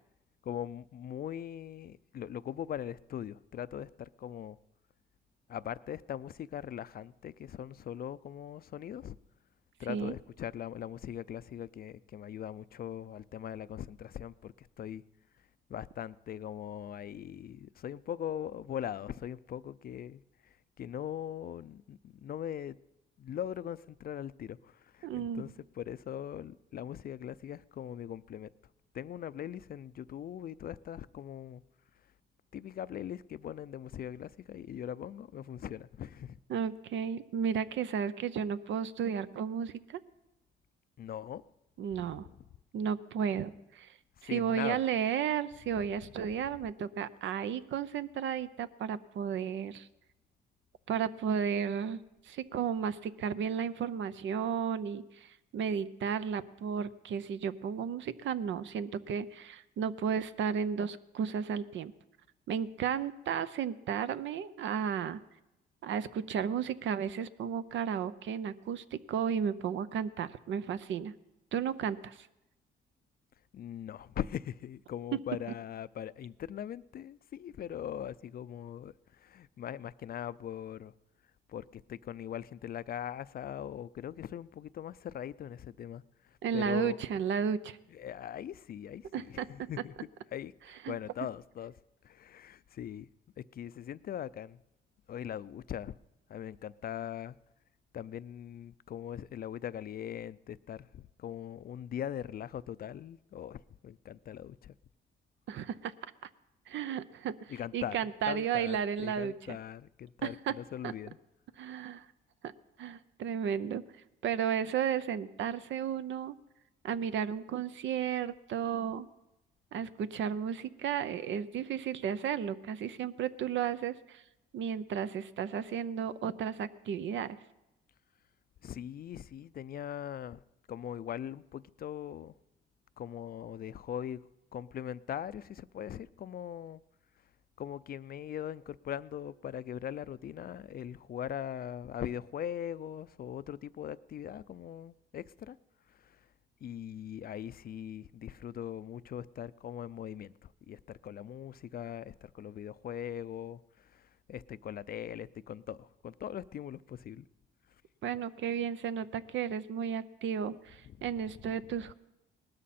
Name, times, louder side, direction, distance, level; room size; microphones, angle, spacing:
voice 1, 0.4-4.6 5.5-9.2 9.8-15.0 15.7-22.8 23.2-25.5 25.8-28.5 28.9-31.6 32.5-36.4 41.0-41.4 42.0-42.1 44.2-44.9 73.5-80.9 81.5-86.0 86.5-87.2 87.9-89.9 90.3-91.7 92.0-93.1 93.4-94.6 95.1-96.0 96.3-97.4 97.9-104.7 107.5-108.0 108.2-111.2 128.6-130.4 130.7-132.3 133.0-134.2 134.5-136.8 137.6-145.6 145.9-146.3 146.6-157.3 160.9-161.0, left 10 dB, 50° left, 0.4 m, -41 dB
voice 2, 25.0-25.4 36.5-40.0 41.8-42.3 42.7-44.0 44.2-49.9 50.9-61.9 62.5-65.2 65.8-71.1 71.5-72.3 86.4-87.8 89.1-89.5 90.8-91.0 105.5-105.9 106.7-109.6 110.2-110.5 110.8-110.9 111.6-112.1 112.4-112.5 112.8-113.8 114.2-116.3 116.8-119.1 119.7-124.2 124.5-127.4 158.0-161.9, right 7 dB, 70° right, 0.7 m, -33 dB
19.0 x 13.0 x 4.3 m
cardioid pair, 90°, 20 cm